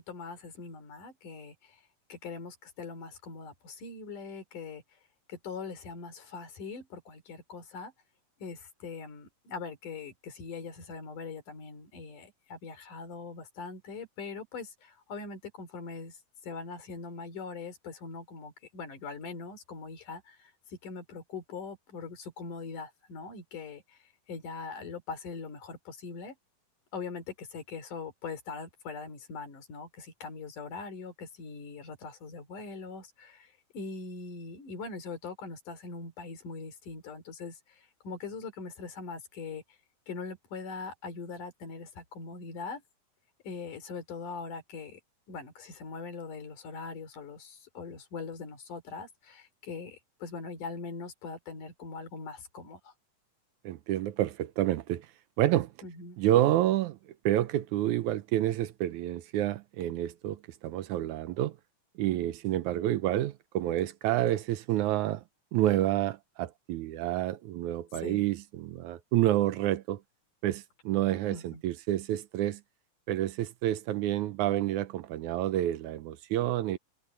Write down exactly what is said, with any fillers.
más es mi mamá, que que queremos que esté lo más cómoda posible, que que todo le sea más fácil por cualquier cosa. Este, mm, a ver, que que si ella se sabe mover, ella también, eh, ha viajado bastante, pero, pues, obviamente, conforme s se van haciendo mayores, pues, uno como que bueno, yo al menos, como hija, sí que me preocupo por su comodidad, ¿no? Y que ella lo pase lo mejor posible. Obviamente que sé que eso puede estar fuera de mis manos, ¿no? Que si cambios de horario, que si retrasos de vuelos, y y bueno, y sobre todo cuando estás en un país muy distinto. Entonces, como que eso es lo que me estresa más, que que no le pueda ayudar a tener esa comodidad, eh, sobre todo ahora que, bueno, que si se mueve lo de los horarios o los o los vuelos de nosotras, que, pues, bueno, ella al menos pueda tener como algo más cómodo. Entiendo perfectamente. Bueno, Ujú. yo veo que tú igual tienes experiencia en esto que estamos hablando y sin embargo igual como es cada vez es una nueva actividad, un nuevo Sí. país, una- un nuevo reto, pues no deja de Ujú. sentirse ese estrés, pero ese estrés también va a venir acompañado de la emoción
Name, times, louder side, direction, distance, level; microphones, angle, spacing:
voice 1, 0.0-1.8 2.1-4.8 5.3-7.9 8.4-16.2 16.4-24.0 24.3-26.4 26.9-39.6 40.1-42.8 43.4-45.0 45.3-52.9 55.8-56.2 68.0-68.2 71.3-71.6, left 4 dB, 80° left, 4.9 m, -42 dB
voice 2, 53.6-55.1 55.4-55.7 56.2-57.0 57.3-61.6 62.0-65.2 65.5-70.0 70.4-72.6 73.1-76.8, right 13 dB, 80° right, 2.1 m, -29 dB
omnidirectional pair, 3.6 m